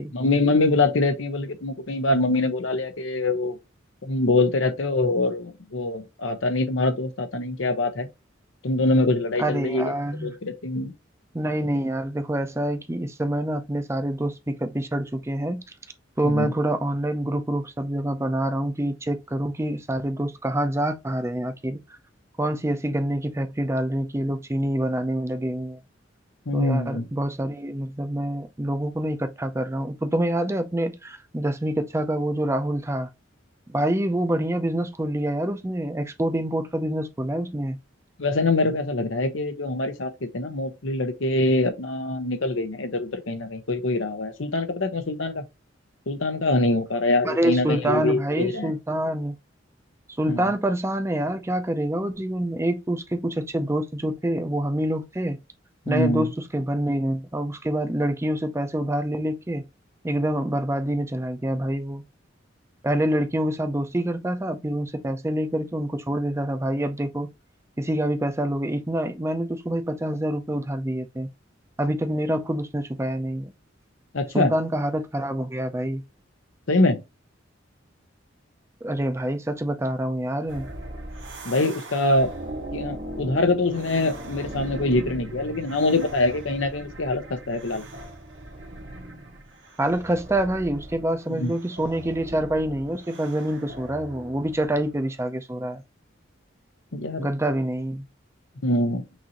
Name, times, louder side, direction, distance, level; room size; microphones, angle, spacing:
voice 1, 0.1-3.5 4.0-8.1 8.6-9.9 10.2-10.9 16.2-16.5 26.5-27.1 38.2-45.4 46.1-48.7 50.3-50.4 55.9-56.3 74.1-74.5 76.7-77.0 81.4-82.3 82.7-87.8 91.4-91.6 96.9-97.3 98.6-99.0, left 2 dB, 80° left, 0.9 m, -24 dB
voice 2, 9.4-10.3 11.3-15.6 16.2-21.8 22.4-25.8 26.5-33.1 33.7-37.8 47.2-49.4 50.2-55.4 55.9-59.7 60.0-62.0 62.8-67.3 67.8-71.3 71.8-73.5 74.3-76.0 78.8-80.7 89.8-95.8 97.2-98.1, right 1 dB, 15° right, 0.5 m, -26 dB
sound 1, 80.5-95.0, right 1 dB, 70° right, 1.4 m, -39 dB
6.1 x 2.7 x 2.9 m
head